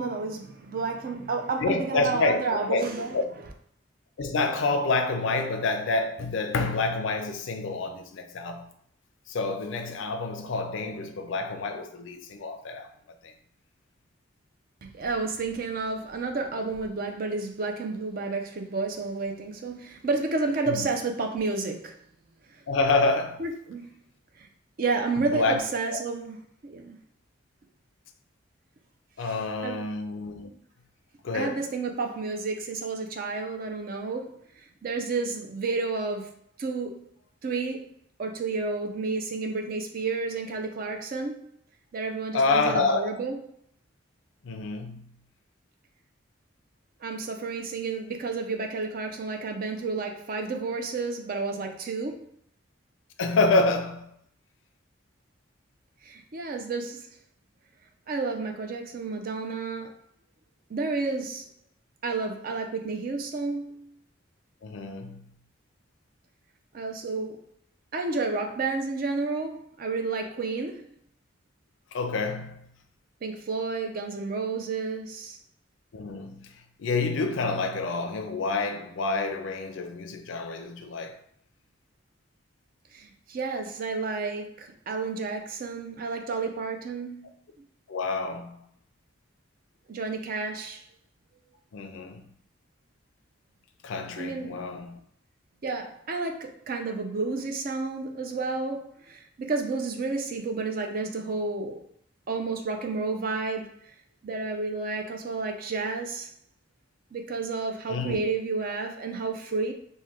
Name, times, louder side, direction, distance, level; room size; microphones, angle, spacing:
voice 1, 0.0-3.2 14.8-22.0 22.5-22.6 23.4-23.9 24.4-24.5 24.8-27.0 29.2-29.8 31.3-34.3 34.8-36.3 36.6-37.1 37.4-37.9 38.2-41.5 41.9-43.4 47.0-52.3 56.0-57.1 58.1-60.0 60.7-61.5 62.0-64.0 66.7-67.4 67.9-70.9 73.2-75.4 82.9-87.3 89.9-90.8 94.1-94.7 95.6-101.8 102.3-103.9 104.2-106.3 107.1-109.7, right 3 dB, 45° right, 0.4 m, -31 dB
voice 2, 1.6-2.9 3.1-3.2 4.2-8.7 9.3-12.9 13.2-13.3 20.7-20.9 22.7-23.4 25.2-25.6 25.9-26.0 29.2-30.5 31.2-31.6 42.3-43.2 44.4-45.1 53.2-54.1 64.6-65.3 71.9-72.7 75.9-76.5 76.8-81.2 87.9-88.6 91.7-92.2 93.8-95.0 107.9-108.2, left 3 dB, 70° left, 0.4 m, -28 dB
3.0 x 2.2 x 3.4 m
head